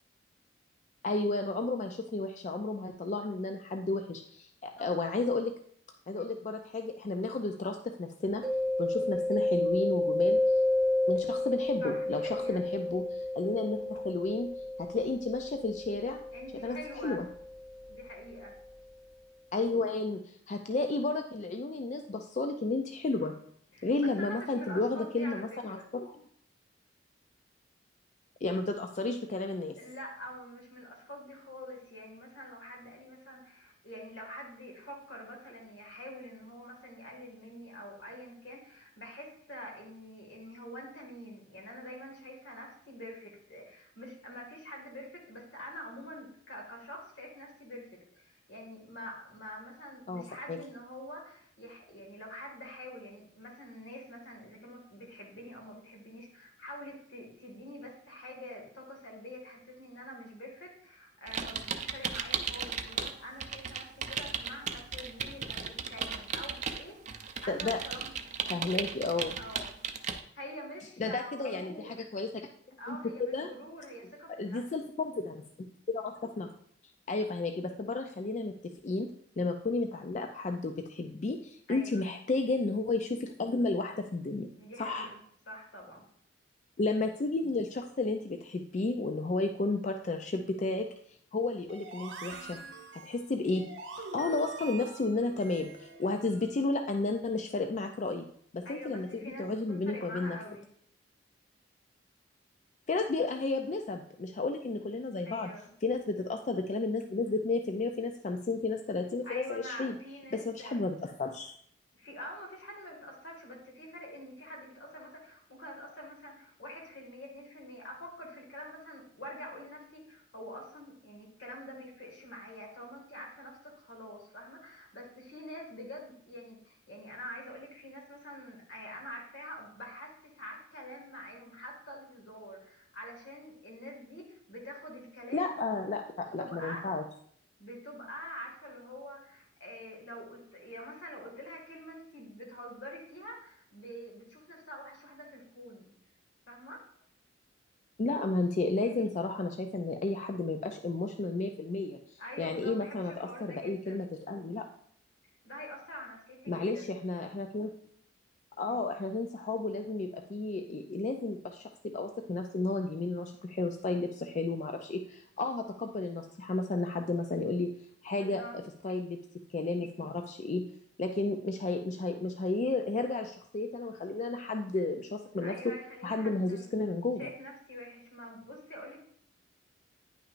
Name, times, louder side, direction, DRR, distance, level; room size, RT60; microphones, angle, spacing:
voice 1, 1.0-5.5 6.1-8.4 8.8-10.4 11.1-14.5 14.8-16.2 16.6-16.8 17.0-17.3 19.5-23.3 23.8-26.2 28.4-29.7 50.1-50.6 67.5-67.8 68.5-69.4 71.0-72.3 72.9-73.0 73.3-73.5 74.4-76.5 77.1-79.1 79.4-84.5 84.8-85.1 86.8-90.9 91.3-92.6 92.9-93.6 93.9-98.2 98.5-100.4 102.9-105.5 105.8-110.0 110.3-111.5 135.3-137.0 148.0-154.7 156.5-157.7 158.6-167.7 168.0-168.4 168.8-169.2 169.5-170.6 171.0-175.5 176.0-177.3, left 3 dB, 40° left, 5 dB, 0.4 m, -32 dB
Mallet percussion, 8.4-18.0, left 1 dB, ahead, 1.1 m, -31 dB
voice 2, 11.8-12.6 16.3-17.2 17.9-18.5 23.1-23.4 23.7-25.9 29.8-68.1 69.4-69.7 70.0-72.1 72.8-74.6 81.7-82.1 84.6-85.2 85.5-86.0 98.6-100.6 105.3-105.7 109.2-110.8 112.0-135.7 136.4-136.9 137.6-145.9 146.5-146.9 152.2-154.0 155.4-156.9 168.1-168.6 175.4-176.7 177.2-179.0, left 1 dB, 80° left, 0 dB, 2.1 m, -46 dB
sound 1, 61.3-63.1 63.4-70.2, right 6 dB, 40° right, 0.5 m, -36 dB
sound 2, 91.7-96.6, right 3 dB, 85° right, 0.9 m, -45 dB
9.8 x 5.8 x 2.5 m, 0.63 s
head